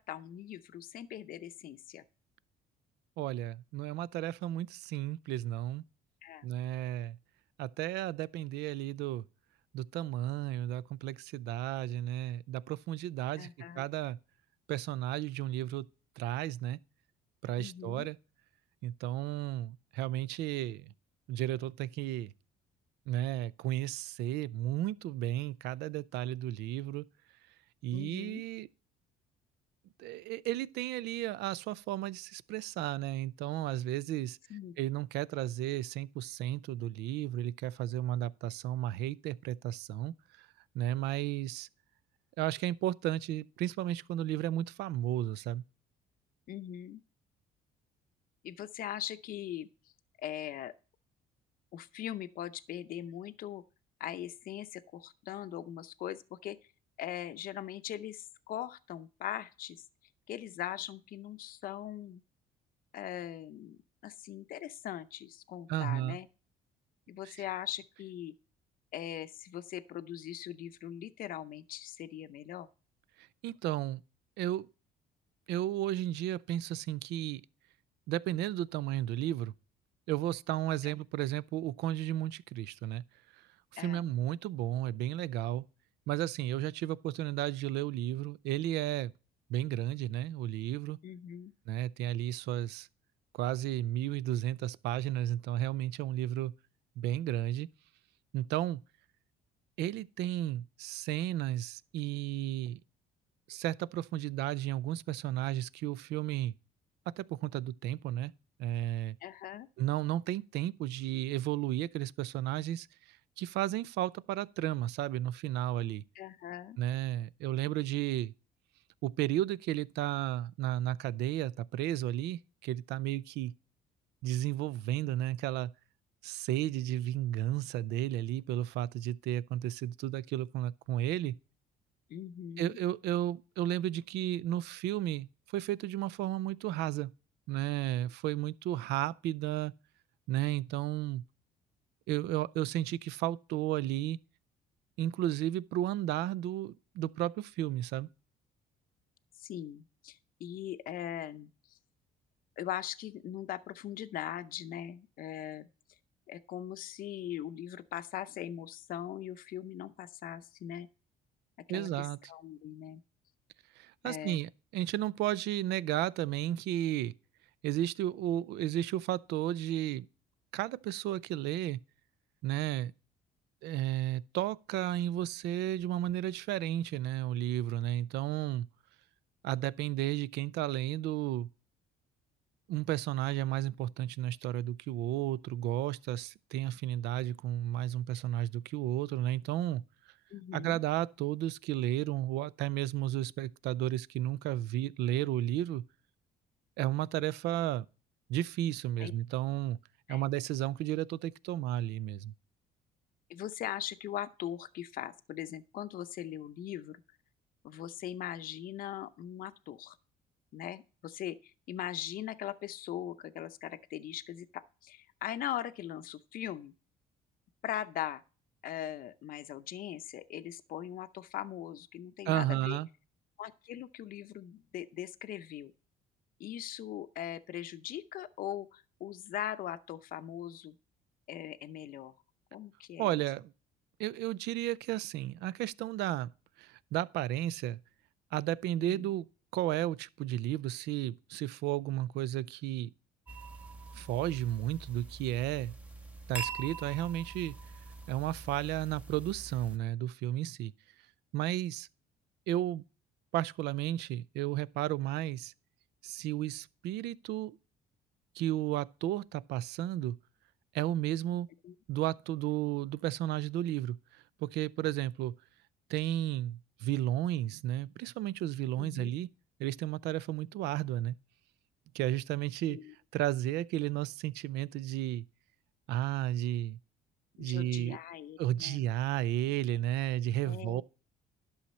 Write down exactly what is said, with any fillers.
Tá um livro sem perder a essência? Olha, não é uma tarefa muito simples não, É. né, até a depender ali do do tamanho, da complexidade, né, da profundidade que Aham. cada personagem de um livro traz, né, para a Uhum. história. Então, realmente, o diretor tem que, né, conhecer muito bem cada detalhe do livro Uhum. e e ele tem ali a sua forma de se expressar, né, então às vezes Sim. ele não quer trazer cem por cento do livro, ele quer fazer uma adaptação, uma reinterpretação, né, mas eu acho que é importante, principalmente quando o livro é muito famoso, sabe. Uhum. E você acha que, eh, o filme pode perder muito a essência cortando algumas coisas? Porque, eh, geralmente eles cortam partes que eles acham que não são, eh, assim, interessantes contar, Aham. né. E você acha que, eh, se você produzisse o livro literalmente seria melhor? Então, eu eu hoje em dia penso assim que, dependendo do tamanho do livro, eu vou citar um É. exemplo, por exemplo, O Conde de Monte Cristo, né. O filme é Hã. muito bom, é bem legal, mas assim, eu já tive a oportunidade de ler o livro, ele é bem grande, né, o livro, Uhum. né, tem ali suas quase mil e duzentas páginas, então realmente é um livro bem grande. Então, ele tem cenas e certa profundidade em alguns personagens que o filme, até por conta do tempo, né, eh, Aham. não não tem tempo de evoluir aqueles personagens que fazem falta para a trama, sabe, no final ali, Aham. né. Eu lembro de o período que ele tá na na cadeia, tá preso ali, que ele tá meio que desenvolvendo, né, aquela sede de vingança dele ali pelo fato de ter acontecido tudo aquilo com a com ele. Eu Uhum. eu eu eu lembro de que no filme foi feito de uma forma muito rasa, né, foi muito rápida, né, então eu eu eu senti que faltou ali, inclusive para o andar do do próprio filme, sabe. Sim. E, eh, eu acho que não dá profundidade, né, eh, é como se o livro passasse a emoção e o filme não passasse, né, aquela Exato. questão ali, né. É. Assim, a gente não pode negar também que existe o existe o fator de cada pessoa que lê, né, eh, toca em você de uma maneira diferente, né, o livro, né, então, a depender de quem tá lendo um personagem é mais importante na história do que o outro, gosta, s tem afinidade com mais um personagem do que o outro, né, então, Uhum. agradar a todos que leram ou até mesmo os espectadores que nunca vi leram o livro, é uma tarefa difícil É mesmo, então é é. uma decisão que o diretor tem que tomar ali mesmo. E você acha que o ator que faz, por exemplo, quando você lê o livro, você imagina um ator, né, você imagina aquela pessoa com aquelas características e tal. Aí na hora que lança o filme, pra dar, hã, mais audiência, eles põem um ator famoso que não tem nada a ver Aham. com aquilo que o livro de descreveu. Isso, eh, prejudica ou usar o ator famoso é é melhor? Como que é isso? Olha, eu eu diria que assim, a questão da da aparência, a depender Hum. do qual é o tipo de livro, se se for alguma coisa que foge muito do que é tá escrito, aí realmente é uma falha na produção, né, do filme em si. Mas eu, particularmente, eu reparo mais se o espírito que o ator tá passando é o mesmo Uhum. do ato do do personagem do livro. Porque, por exemplo, tem vilões, né, principalmente os vilões Uhum. ali, eles têm uma tarefa muito árdua, né, que é justamente Sim. trazer aquele nosso sentimento de, ah, de De de odiar ele, né. odiar ele, né, de revol É.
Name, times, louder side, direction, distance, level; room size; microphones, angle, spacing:
voice 1, 0.0-2.0 6.2-6.4 13.4-13.9 17.6-18.1 27.9-28.4 34.5-34.7 46.5-47.0 48.4-49.7 50.2-50.7 51.7-53.6 54.0-56.6 57.0-59.8 60.3-62.2 62.9-66.3 67.1-68.3 68.9-72.7 80.8-80.9 83.8-84.0 91.0-91.5 109.2-109.7 116.2-116.8 132.1-132.7 149.4-151.8 152.6-155.7 156.3-160.9 161.7-163.0 164.0-164.4 190.3-190.8 199.0-199.1 200.1-200.2 203.3-207.0 207.6-210.0 210.5-216.7 217.6-218.2 218.6-222.8 223.4-225.7 226.4-230.7 231.3-232.1 232.5-233.2 238.8-239.1 261.6-261.7 268.8-269.1 272.7-272.9 277.4-278.8 280.4-280.8, left 11 dB, 60° left, 0.6 m, -40 dB
voice 2, 3.2-5.8 6.4-7.2 7.6-9.2 9.7-13.5 13.8-14.2 14.7-15.9 16.2-16.8 17.4-18.2 18.8-20.9 21.3-22.3 23.1-27.0 27.8-28.7 30.0-34.4 34.8-40.5 40.7-41.7 42.4-45.6 65.7-66.2 73.2-74.0 74.4-74.7 75.5-77.4 78.1-79.5 80.1-83.0 83.7-85.6 86.1-89.1 89.5-91.0 91.7-92.9 93.4-96.5 97.0-97.7 98.3-98.8 99.8-102.8 103.5-106.5 107.2-108.3 108.6-109.2 109.8-116.0 116.8-118.3 119.0-123.5 124.2-125.7 126.2-131.4 132.6-135.3 135.5-137.1 137.5-139.7 140.3-141.2 142.1-144.2 145.0-148.1 161.7-162.2 163.8-167.1 167.6-170.1 170.5-171.8 172.4-172.9 173.6-178.7 179.4-181.5 182.7-189.8 190.5-195.8 196.8-197.9 198.3-199.8 200.1-202.3 222.3-222.9 233.0-233.5 234.0-236.3 236.6-237.8 238.3-239.3 239.5-242.9 243.9-245.7 246.3-247.5 248.1-250.7 251.3-251.9 252.5-252.8 253.3-255.5 256.0-257.6 258.4-260.2 260.7-261.5 261.9-265.3 265.9-269.3 269.6-271.1 271.9-272.8 273.1-275.3 275.9-276.8 277.4-278.0 278.4-280.8, right 14 dB, 80° right, 0.5 m, -33 dB
sound 1, 243.3-249.8, right 4 dB, 10° right, 1.4 m, -44 dB
11.5 x 6.4 x 4.2 m
cardioid pair, 110°, 17 cm